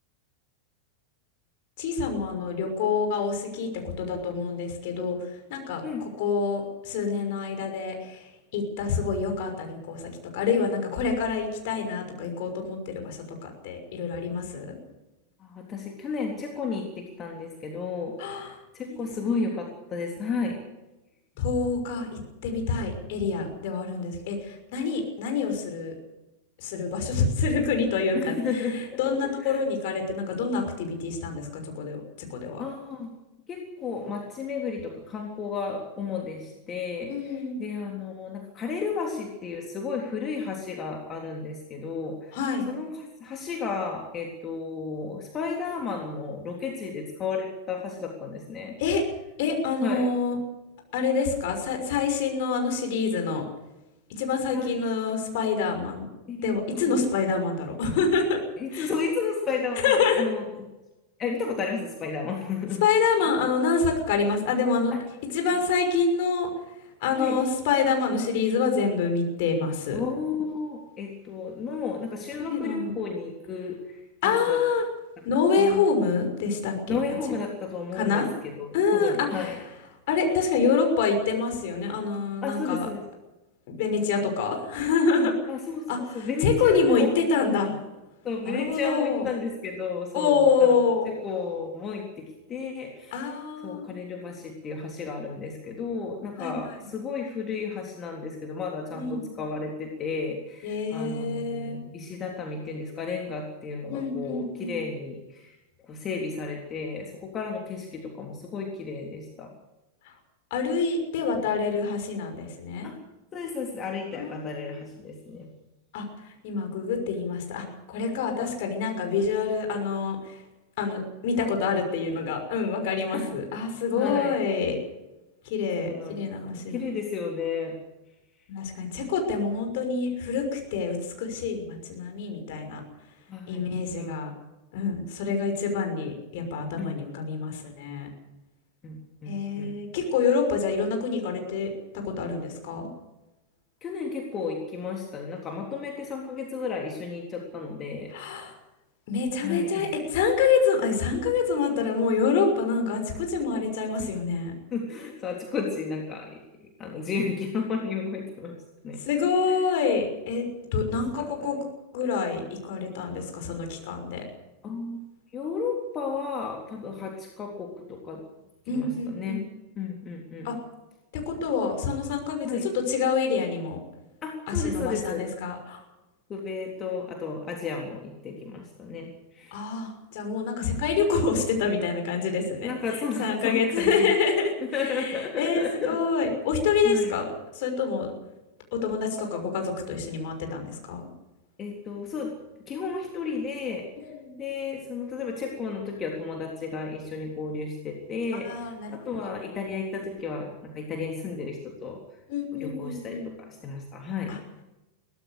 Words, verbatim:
ちいさんもあの旅行がお好きってことだと思うんですけど、なんかうん。ここ数年の間で行ったすごい良かった旅行先とか、あるいはなんかこれから行きたいなとか行こうと思ってる場所とかっていろいろあります？あ私、去年チェコに行ってきたんですけど、チェコすごい良かったです。はい。とおか行ってみたいエリアではあるんですけど、え、何、何をする、する場所とする国というか、どんなところに行かれて、なんかどんなアクティビティしたんですか、チョコで、チェコでは。ああ、結構街巡りとか観光が主でしうて、ん。で、あの、なんかカレル橋っていうすごい古い橋があるんですけど、はい。その橋が、えっと、スパイダーマンのロケ地で使われた橋だったんですね。え、え、あはい。のーあれですか、さ、最新のあのシリーズの一番最近のスパイダーマンでも、いつのスパイダーマンだろう。いつ、そう、いつのスパイダーマン、あの、え、見たことありますスパイダーマン。スパイダーマン、あの、何作かあります。あ、でもあの、あ、一番最近の、あの、はい。スパイダーマンのシリーズは全部見てます。おー、えっと、の、なんかス修学旅パイダーマン。行に行くあやつだったー、かノーウェイな。ホームでしたっけ、あ、ノーウェイホー違う。ムだったと思うんでかな。すけど、多うん、分、あ、はい。あれ、確かヨーロッパ行ってますよね。あのーあ、そうです、そうなんか、です。ベネチアとか。あ、そうあ、そうそう、ベネチチェコにも行ってアも、たんだ。そう、ベなるほネチアも行ったど。んですけど、そう、だからチェおー。コも行ってきて、あそう、カレル橋っていう橋があるんですけど、なんあ、はいか、はい。すごい古い橋なんですけど、まだちゃんとうん。使われてて、あの、ええ石畳っていうんですか、レンガっていうのがうんうこう、綺ん麗にこう整備されて、そこからの景色とかもすごい綺麗でした。歩いて渡れる橋なんですね。あ、そうです、そうです。歩いて渡れる橋ですね。あ、今ググって言いました。あ、これか。確かになんかビジュアル、あの、あの、見たことあるっていうのが、うん、わかります。あ、すごはい。い。綺そう麗、綺麗なんです。な橋だ。綺麗ですよね。確かに、チェコってもう本当に古くて美しい街並みみたいなはい、イメージが、うん。うん、それが一番にやっぱうん、頭に浮かびますね。うん、うん、うん。えー、結構ヨーロッパじゃいろんな国行かれてたことあるんですか？去年結構行きましたね。なんかまとめてさんかげつぐらい一緒に行っちゃったので、めちゃめちゃ、はい。え、さんかげつ、え、さんかげつもあったらもうヨーロッパなんかあちこち回れちゃいますよね。そう、あちこちなんか、あの、自由気ままに動いてましたね。すごい。えっと、何カ国ぐらい行かれたんですか、その期間で。あ、ヨーロッパは多分はちかこくとか行うんうんきましたね。うん。うんうんうあ、ん。ってことは、そのさんかげつはい。でちょっと違うエリアにもあ、そうです、そう足伸ばしたんですです。か？北米と、あとアジアも行ってきましたね。ああー、じゃあもうなんか世界旅行をしてたみたいな感じですね。なんかそんな、3そんなヶ月で。感じ。えー、すごい。お一人ですはい。か、それともお友達とかご家族と一緒に回ってたんですか？えっと、そう、基本一人で、で、その、例えばチェコの時は友達が一緒に合流してて、ああー、なるあとほど。はイタリア行った時は、なんかイタリアに住んでる人とうんうんう旅行したりとんうん。かしてました。はい。あ、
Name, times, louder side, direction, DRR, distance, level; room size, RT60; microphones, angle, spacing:
voice 1, 1.8-14.7 18.2-19.4 21.4-25.9 26.6-32.0 32.3-32.6 37.1-37.7 42.3-42.7 48.8-49.0 49.4-50.4 50.9-53.5 54.2-56.0 56.4-58.4 58.7-58.9 59.8-60.2 62.8-64.9 65.3-66.5 67.0-70.0 72.4-72.9 74.2-74.9 75.2-77.0 77.3-77.4 77.9-78.3 78.7-79.6 80.1-82.9 83.7-85.3 85.9-87.8 88.4-89.2 90.1-91.1 93.1-93.9 96.4-96.9 98.9-99.3 100.6-101.8 103.9-104.9 110.0-110.1 110.5-112.9 114.1-114.9 115.9-120.4 120.8-124.8 125.4-126.7 128.5-132.8 133.5-134.3 134.7-138.1 139.3-141.7 142.0-142.9 148.1-148.6 149.1-154.6 159.0-160.5 160.7-161.6 161.9-164.2 168.7-169.4 170.4-170.6 171.1-173.8 174.5-175.8 179.5-182.7 183.2-184.5 184.8-188.1 188.7-191.0 194.0-194.3 198.3-199.3 202.3-203.3 204.3-204.4, left 5 dB, 50° left, 4 dB, 6.0 m, -27 dB
voice 2, 15.4-20.6 28.1-28.8 29.4-29.6 32.6-33.1 33.5-42.4 42.7-48.8 49.8-50.1 54.5-54.8 56.3-57.0 58.6-60.4 61.2-62.8 67.2-67.4 69.9-74.0 74.2-74.6 75.6-75.8 76.9-79.6 82.4-83.0 85.2-87.1 88.2-90.8 91.2-93.3 93.6-105.6 105.9-109.5 112.8-112.9 113.3-115.5 118.4-118.5 123.1-123.3 124.0-124.4 125.8-126.2 126.5-127.8 133.3-134.1 136.8-136.9 138.8-139.8 143.8-148.1 149.4-150.0 154.7-156.4 156.8-158.5 158.8-159.0 159.5-159.6 160.9-161.3 164.6-165.0 165.3-168.2 168.7-169.4 169.8-170.5 172.4-172.7 174.2-175.2 176.3-179.6 180.6-180.8 182.6-184.1 184.6-186.0 186.8-187.1 191.6-192.3 192.7-193.9 194.4-202.0 202.5-204.3, left 5 dB, 25° left, 0 dB, 3.5 m, -33 dB
23.0 x 18.0 x 6.8 m, 1.0 s
figure-of-eight pair, 90°, 0 cm